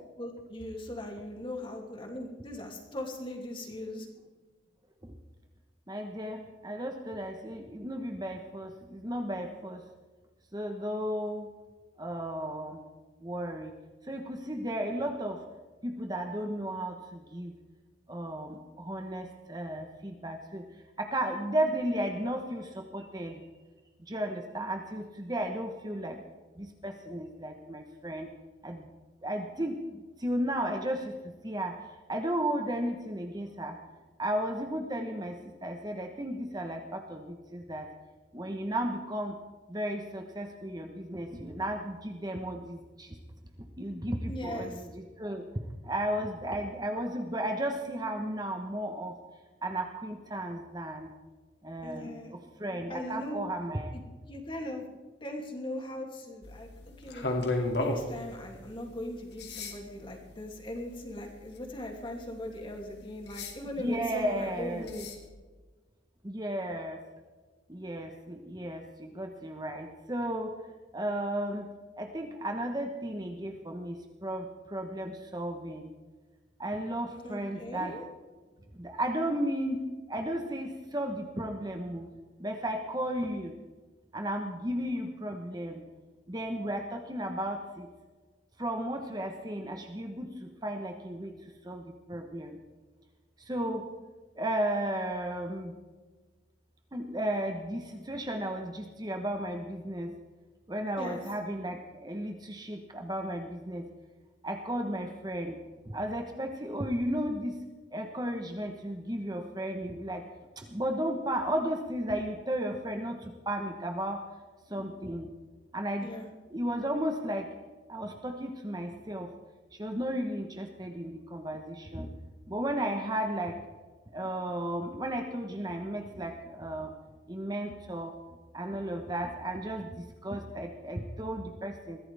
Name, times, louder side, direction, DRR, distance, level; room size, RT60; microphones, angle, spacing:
voice 1, 0.2-4.1 44.3-44.8 51.8-52.3 52.9-53.4 54.2-54.8 55.2-56.7 57.0-57.3 57.7-65.1 77.2-78.1 101.0-101.2 116.0-116.3, left 1 dB, 25° left, 1 dB, 2.7 m, -39 dB
voice 2, 5.9-9.8 10.5-11.5 12.0-12.8 13.2-13.7 14.1-15.4 15.8-17.5 18.1-20.6 21.0-23.4 24.1-26.2 26.6-28.3 28.6-28.8 29.2-31.1 31.4-31.7 32.1-33.8 34.2-35.3 35.6-37.9 38.3-39.3 39.7-43.1 43.8-45.4 45.8-49.1 49.6-51.1 51.6-52.1 52.6-53.9 63.8-64.9 66.2-67.0 67.7-70.6 70.9-71.7 72.0-74.0 74.2-75.9 76.6-78.0 78.8-79.8 80.1-82.1 82.4-83.5 84.1-85.8 86.3-87.9 88.6-91.3 91.6-91.8 92.1-92.5 93.5-93.9 94.4-95.7 96.9-100.1 100.7-103.8 104.4-105.5 105.9-107.6 107.9-110.2 110.6-114.2 114.7-115.3 115.7-116.1 116.5-117.5 117.9-119.3 119.8-122.1 122.5-123.6 124.1-126.9 127.3-128.1 128.5-132.0, right 1 dB, 20° right, 4 dB, 1.1 m, -34 dB
sound 1, 56.4-65.3, left 2 dB, 60° left, 2.5 m, -38 dB
22.0 x 15.5 x 3.5 m, 1.3 s
head